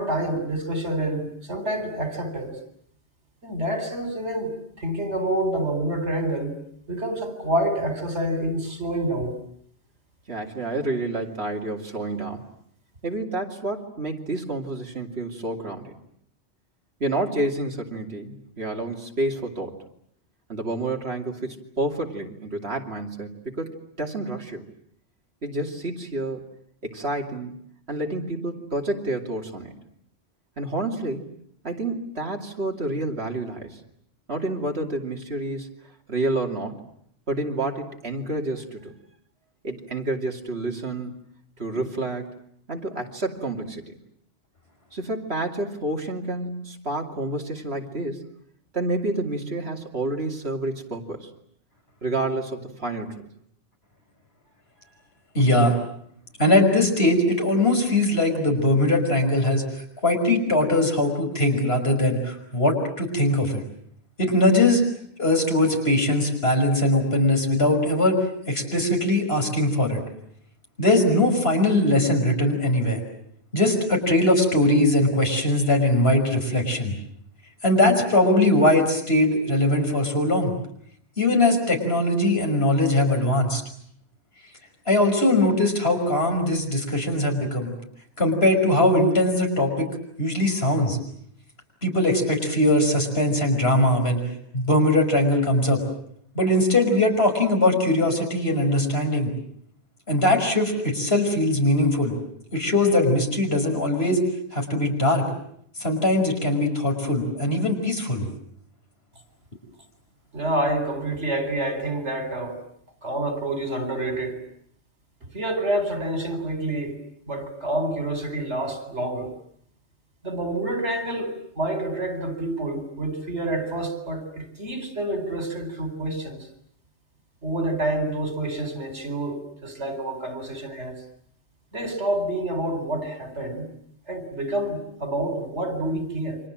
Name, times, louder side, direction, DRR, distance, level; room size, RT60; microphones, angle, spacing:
voice 1, 0.0-2.6 3.4-4.5 4.8-6.5 6.9-9.4 110.3-112.6 113.0-114.4 115.3-117.0 117.3-119.3 120.2-126.4 127.4-131.0 131.7-133.7 134.1-136.4, right 1 dB, 90° right, 7 dB, 4.7 m, -28 dB
voice 2, 10.3-12.5 13.0-15.9 17.0-19.8 20.5-24.7 25.4-26.5 26.8-29.7 30.6-31.3 31.6-33.8 34.3-35.7 36.1-36.8 37.3-38.9 39.6-41.2 41.6-42.4 42.7-43.9 44.9-48.2 48.7-51.3 52.0-53.3, right 2 dB, 65° right, 2 dB, 3.0 m, -29 dB
voice 3, 55.3-55.8 56.4-59.6 60.0-63.6 64.2-64.8 65.2-68.2 68.5-70.0 70.8-73.0 73.5-76.9 77.6-80.5 81.2-83.6 84.9-87.8 88.2-89.9 90.2-91.0 91.8-94.2 94.5-95.8 96.3-99.3 100.1-102.1 102.5-104.2 104.5-105.3 105.8-108.3, left 1 dB, 65° left, 3 dB, 6.0 m, -21 dB
29.5 x 25.0 x 7.5 m, 0.67 s
omnidirectional pair, 1.1 m